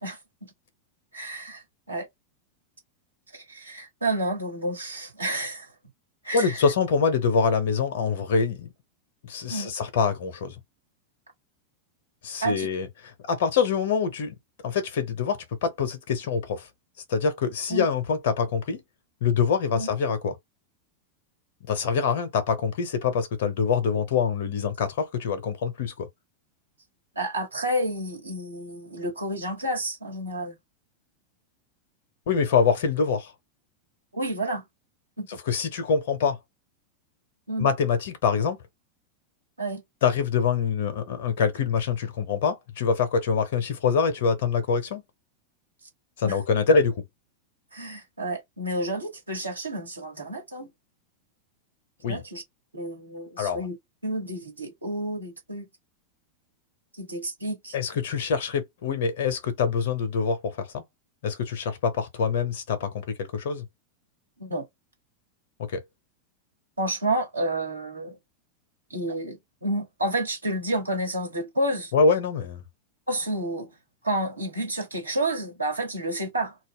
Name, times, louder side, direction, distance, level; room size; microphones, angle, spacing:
voice 1, 0.0-0.5 1.1-2.1 3.3-5.7 6.2-6.7 9.5-9.7 12.4-12.7 17.7-17.9 19.7-19.9 27.1-30.6 34.1-34.6 35.2-35.3 37.5-37.7 39.6-39.8 46.2-46.4 47.7-50.7 52.1-52.4 52.7-53.8 54.0-55.7 56.9-57.8 64.4-64.6 66.8-68.2 68.9-71.9 73.1-73.7 74.0-76.6, right 1 dB, 80° right, 1.1 m, -30 dB
voice 2, 6.3-8.7 9.2-10.6 12.2-12.9 13.3-14.3 14.6-16.7 17.1-18.8 19.2-20.3 21.7-26.1 32.3-33.3 35.3-36.4 37.6-38.6 40.0-45.0 46.2-47.0 52.0-52.2 53.4-53.6 57.7-60.8 61.2-63.6 71.9-72.6, left 5 dB, 55° left, 0.7 m, -25 dB
2.3 x 2.1 x 3.5 m
figure-of-eight pair, 90°, 0 cm